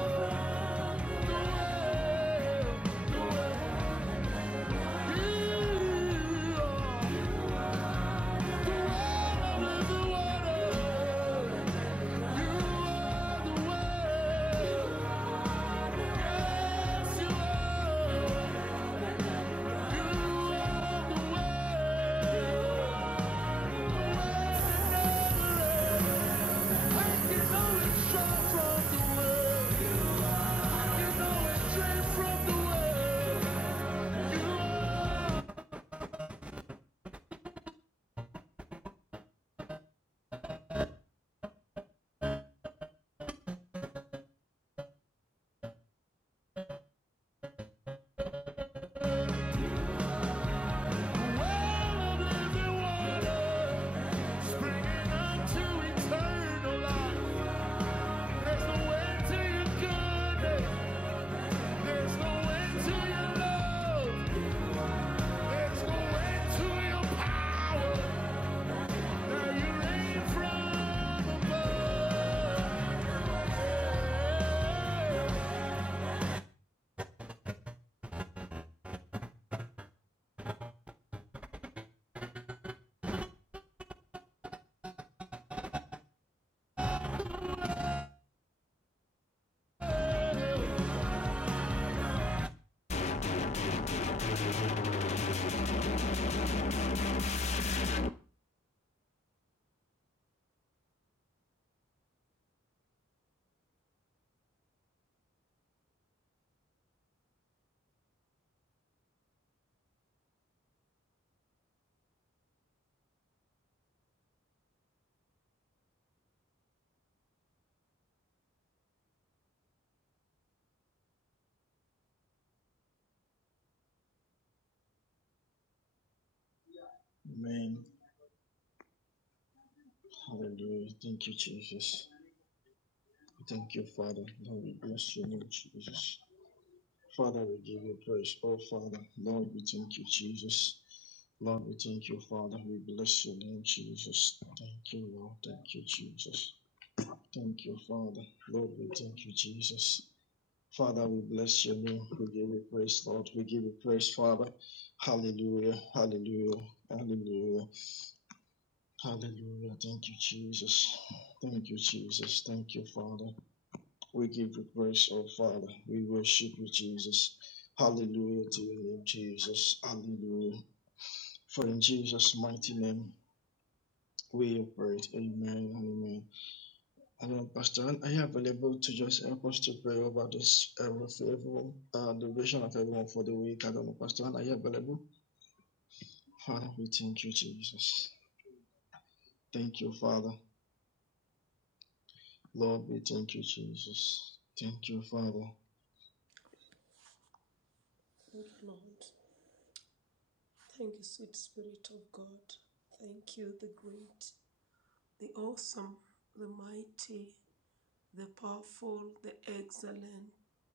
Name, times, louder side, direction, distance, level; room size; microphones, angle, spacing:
voice 1, 0.0-36.8 38.2-38.4 38.7-39.2 39.6-39.8 40.3-40.9 41.4-41.5 41.8-41.9 42.2-42.9 43.2-44.2 44.8-44.9 45.6-45.7 46.6-46.8 47.4-76.4 77.0-77.8 78.0-79.9 80.4-80.7 81.1-81.5 81.8-81.9 82.1-82.8 83.0-83.3 84.8-86.0 86.8-88.1 89.8-92.5, right 1 dB, 5° right, 0.8 m, -33 dB
sound 1, 24.5-33.8, right 6 dB, 45° right, 2.9 m, -34 dB
sound 2, 92.9-98.1, left 3 dB, 35° left, 0.7 m, -32 dB
voice 2, 127.2-127.8 130.2-132.0 133.5-136.2 137.2-140.7 141.4-146.5 147.1-150.0 150.7-156.6 156.9-158.1 159.0-163.3 164.1-167.5 167.8-170.6 171.0-173.1 174.3-176.6 177.2-185.0 186.4-188.1 189.5-190.4 192.5-194.3 194.6-195.5, left 5 dB, 75° left, 0.8 m, -35 dB
voice 3, 198.3-199.1 200.7-202.4 203.0-204.3 205.2-206.0 206.3-207.3 208.1-210.4, right 4 dB, 70° right, 1.3 m, -46 dB
12.0 x 7.1 x 7.9 m
head